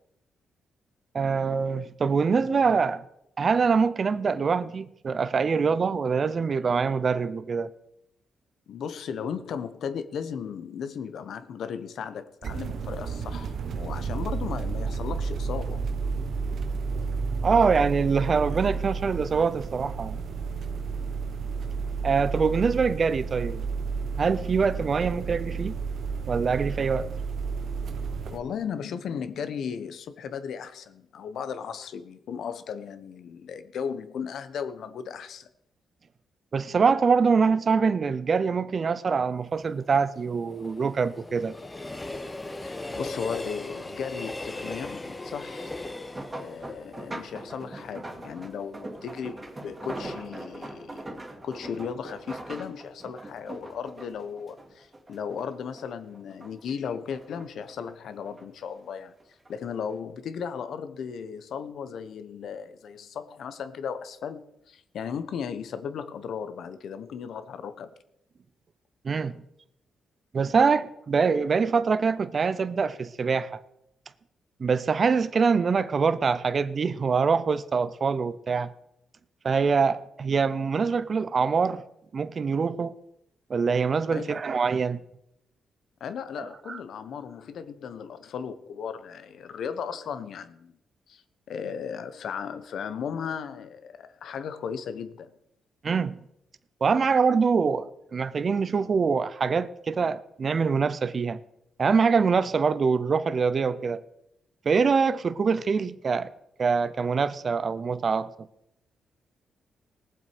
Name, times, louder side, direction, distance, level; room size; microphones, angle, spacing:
voice 1, 1.1-3.0 3.4-7.7 17.4-20.2 22.0-23.6 24.2-25.7 26.3-27.1 36.5-41.5 69.0-69.4 70.3-73.6 74.6-78.7 79.4-81.8 82.1-82.9 83.5-85.0 86.7-86.8 95.8-96.2 96.8-101.4 101.8-104.0 104.7-106.3 106.6-108.3, right 5 dB, 45° right, 0.6 m, -24 dB
voice 2, 8.7-15.8 16.9-17.1 28.3-35.5 42.6-45.7 46.3-59.1 59.5-67.9 84.1-84.4 86.0-90.8 91.1-91.2 91.5-95.3, left 7 dB, 70° left, 1.0 m, -36 dB
sound 1, 12.4-28.4, right 5 dB, 65° right, 1.1 m, -31 dB
Train, 39.4-48.5 48.9-49.0, left 2 dB, 20° left, 1.1 m, -39 dB
sound 2, 45.8-55.4 55.8-56.7 57.1-58.5 59.2-59.5 59.9-60.0, right 1 dB, 20° right, 2.3 m, -41 dB
19.5 x 7.5 x 5.0 m
cardioid pair, 90°, 0 cm